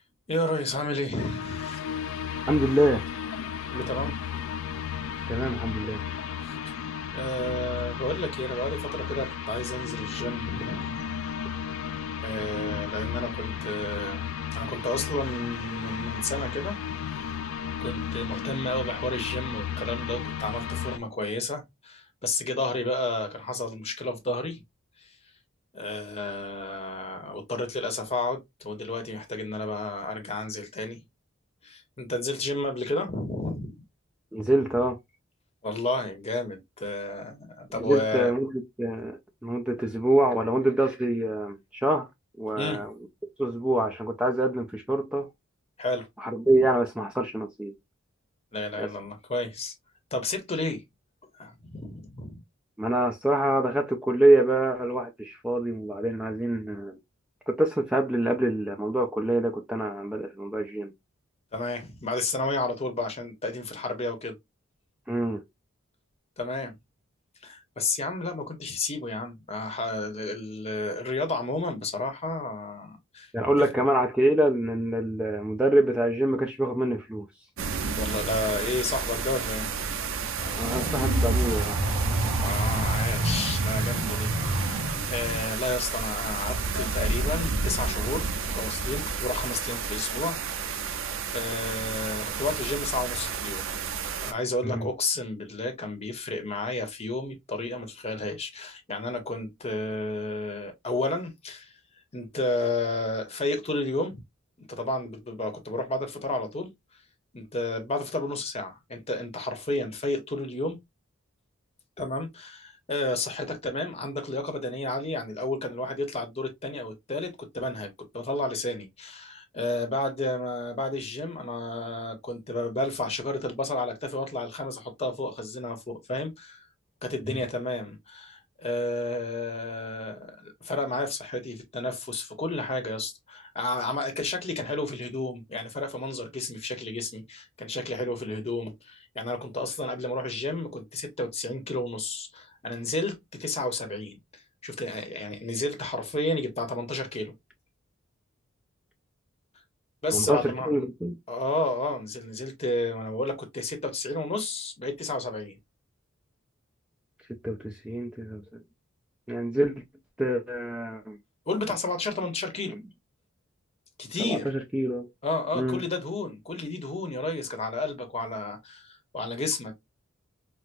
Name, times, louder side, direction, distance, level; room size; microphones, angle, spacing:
voice 1, 0.3-1.8 3.7-4.2 6.4-6.7 7.1-11.2 12.2-14.3 14.5-17.2 17.8-24.6 25.0-25.1 25.7-31.0 31.6-33.7 35.6-38.3 42.6-42.8 45.8-46.1 48.5-49.7 50.1-50.8 51.3-52.4 61.5-64.4 66.4-66.7 67.4-73.3 78.0-79.7 82.4-90.4 90.7-91.0 91.3-93.7 94.2-101.7 102.1-104.2 104.7-106.7 107.3-110.8 112.0-126.7 127.0-147.3 150.0-150.7 151.3-155.6 161.5-162.8 164.0-164.5 165.2-169.8, left 2 dB, 30° left, 0.9 m, -31 dB
sound 1, 1.2-21.0, left 8 dB, 80° left, 0.3 m, -34 dB
voice 2, 2.5-3.0 5.3-6.0 34.3-35.0 37.8-42.1 42.4-43.0 43.4-45.3 46.2-47.7 48.8-48.9 52.8-57.0 57.5-60.9 65.1-65.4 73.3-77.3 80.6-81.8 94.6-94.9 127.3-127.4 150.1-151.1 157.4-158.4 159.3-159.7 160.2-161.2 162.7-162.8 164.2-165.1 165.5-165.8, right 1 dB, 5° right, 0.4 m, -26 dB
sound 2, 77.6-94.3, right 5 dB, 65° right, 0.5 m, -31 dB
sound 3, 80.4-85.4, right 1 dB, 25° right, 1.3 m, -28 dB
4.5 x 2.0 x 2.5 m
head